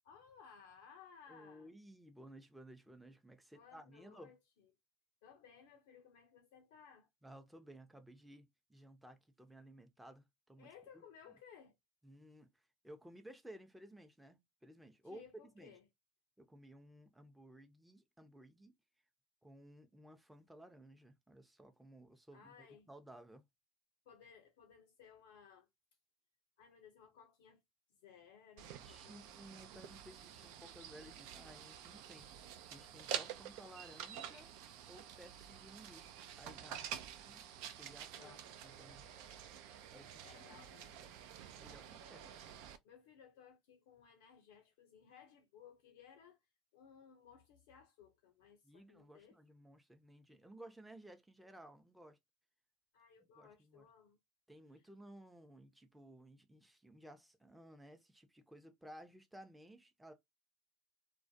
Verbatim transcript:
Olá! Oi, boa noite, boa noite, boa noite. Como é que você tá, Boa Nilo? noite. Tô bem, meu filho, como é que você tá? Ah, eu tô bem, acabei de de jantar aqui, tô bem alimentado, tô muito Eita, feliz. comeu o quê? Hum, eu comi besteira, infelizmente, né? Felizmente. Ou Tipo o felizmente. quê? Eu comi um hambúrguer, hambúrguer com uma Fanta laranja. Olha só como eu sou bem Ai, saudável. poder, podendo ser uma. Ai, meu Deus, é uma coquinha zero, uma coquinha Tinha, eu zero. perguntei se tinha Coca Zero, e disse, ah, a gente não tem. A gente tem só Fanta laranja ou peça de um litro. Aí, ah, escolhi a prata, mas é, é o suficiente, né? Tem que escolher o que quer. Meu filho, eu tô aqui com um energéticos em Red Bull. Eu queria era um Monster sem açúcar, mas só Ih, que eu não não gosto não teve. de Monster, nem de... Eu não gosto de energética em geral, não gosto. Ai, eu Não gosto, não gosto, eu gosto. amo. Tem muito no, em, tipo, em, em filme de ação, né? Esse tipo de coisa pra justamente a-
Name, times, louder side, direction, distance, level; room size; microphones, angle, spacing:
voice 1, 0.0-1.7 3.5-4.4 5.2-7.1 10.6-11.7 15.0-15.8 22.3-22.9 24.1-25.7 26.6-27.6 28.0-29.2 34.3-34.5 38.2-38.4 40.2-41.1 42.8-46.4 46.7-49.4 52.9-54.2, left 7 dB, 75° left, 0.4 m, -60 dB
voice 2, 1.3-4.3 7.2-10.7 10.9-11.0 11.3-11.4 12.0-15.3 15.5-15.7 16.4-18.7 19.4-23.4 28.7-34.5 34.9-36.9 37.3-37.4 37.8-39.1 39.9-40.7 41.5-42.5 48.6-52.2 53.3-53.9 54.5-60.1, right 1 dB, 5° right, 0.5 m, -57 dB
sound 1, 28.6-42.8, right 9 dB, 65° right, 0.3 m, -49 dB
2.3 x 2.1 x 2.6 m
hypercardioid pair, 75°, 0 cm